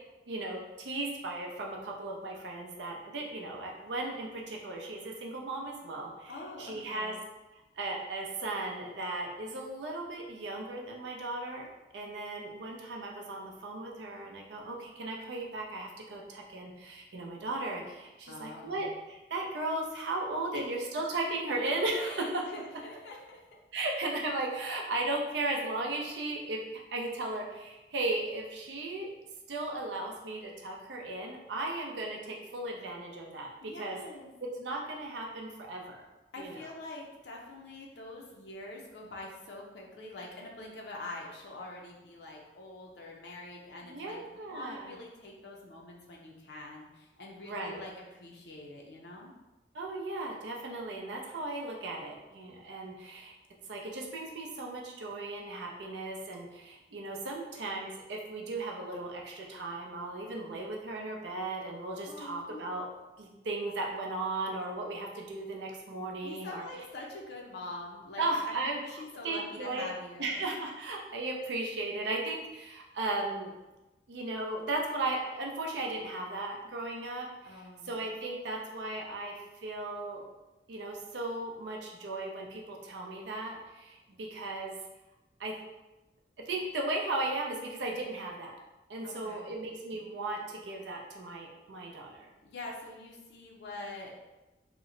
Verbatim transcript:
you know, teased by it from a couple of my friends that, that you know, uh, one in particular, she's a single mom as well. Oh, She has okay. a, a son that is a little bit younger than my daughter. And then one time I was on the phone with her and I go, okay, can I call you back? I have to go tuck in, you know, my daughter. And she's like, Uh, what? That girl's how old and you're still tucking her in? And I'm like, I don't care as long as she, if I tell her, hey, if she still allows me to tuck her in, I am going to take full advantage of that because yes. it's not going to happen forever, I you know? feel like definitely those years go by so quickly. Like in a blink of an eye, she'll already be like old or married. And it's like you want to Yeah. really take those moments when you can and really Right. like appreciate it, you know? Oh yeah, definitely. And that's how I look at it. You know, and it's like it just brings me so much joy and happiness. And you know, sometimes if we do have a little extra time, I'll even lay with her in her bed and we'll just talk Oh, about things that went on or what we have to do the next you morning sound or like such a good mom. Like oh, I feel I like she's so lucky think to like have you. I appreciate it. I think um you know, that's what I unfortunately I didn't have that growing up. So Um, I think that's why I feel, you know, so much joy when people tell me that because I I think the way how I am is because I didn't have that. And so it okay. makes me want to give that to my my daughter. Yeah, so you see what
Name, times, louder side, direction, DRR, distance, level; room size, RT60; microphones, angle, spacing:
voice 1, 0.3-6.3 6.6-7.2 7.8-11.7 11.9-22.4 23.7-29.1 29.5-34.0 34.6-36.0 36.4-36.6 43.8-44.9 47.5-47.8 49.7-53.3 53.7-62.9 63.2-66.6 68.2-69.9 70.2-73.5 74.1-79.3 79.6-80.2 80.7-84.8 85.4-85.5 86.5-88.6 88.9-92.3, right 2 dB, 85° right, 0 dB, 0.5 m, -36 dB
voice 2, 6.3-7.2 18.3-19.0 20.5-20.8 22.0-23.4 23.8-23.9 33.6-34.3 36.3-49.3 62.1-62.8 66.2-70.5 77.4-77.9 89.0-89.5 92.4-94.1, left 2 dB, 75° left, -1 dB, 0.5 m, -45 dB
2.9 x 2.1 x 3.7 m, 1.1 s
head